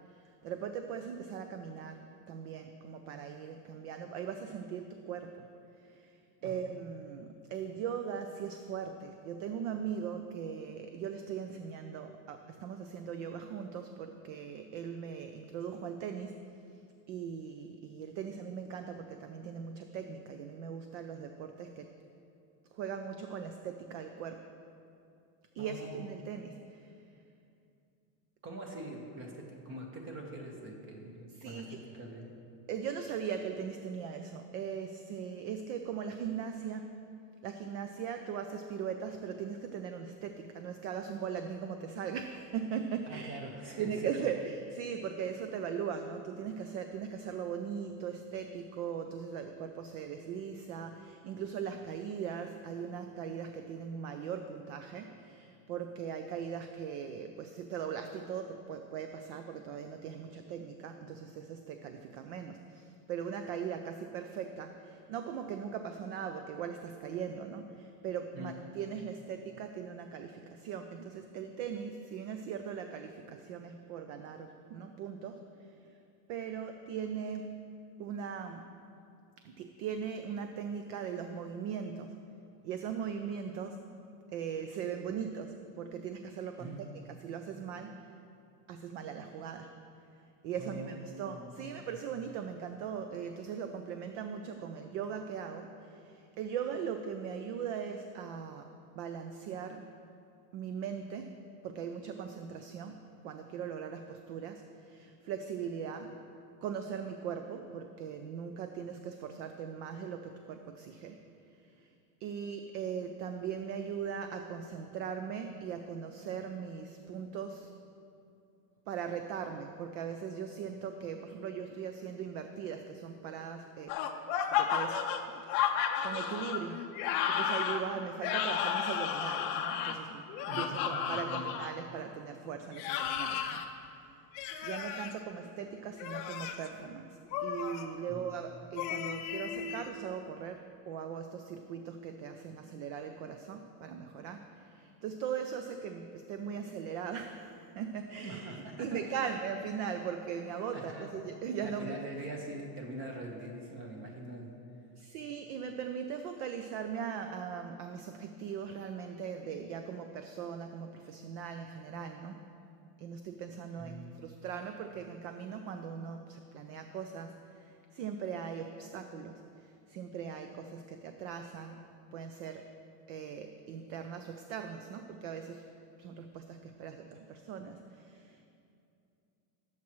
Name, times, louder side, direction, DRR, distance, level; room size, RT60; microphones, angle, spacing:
voice 1, 0.1-2.0 2.3-5.5 5.8-16.4 17.1-21.9 22.7-24.4 25.5-26.9 31.3-31.8 32.7-36.9 37.4-43.5 43.8-75.8 76.3-77.5 78.0-78.7 79.4-82.2 82.6-83.8 84.3-88.1 88.7-89.7 90.4-98.7 99.0-99.9 100.5-101.3 101.6-106.2 106.6-111.2 111.6-111.9 112.2-117.7 118.9-124.0 124.5-126.8 127.3-130.3 130.6-133.6 133.9-134.1 134.6-151.9 155.0-162.4 163.0-171.8 172.1-172.6 173.1-175.6 176.0-178.5, right 7 dB, 50° right, 7 dB, 0.5 m, -40 dB
voice 2, 25.6-26.0 28.4-32.3 43.1-44.3 68.3-68.5 86.6-86.9 90.6-91.9 130.4-131.5 138.0-138.3 148.2-149.2 150.7-151.2 151.6-154.6 163.8-164.3, right 1 dB, 25° right, 2 dB, 1.2 m, -44 dB
sound 1, 123.9-131.7 132.7-133.7 134.3-135.1 135.9-136.7 137.3-137.9 138.8-139.9, left 8 dB, 35° left, 0.5 m, -33 dB
18.5 x 7.4 x 3.1 m, 2.6 s
supercardioid pair, 165°, 50 cm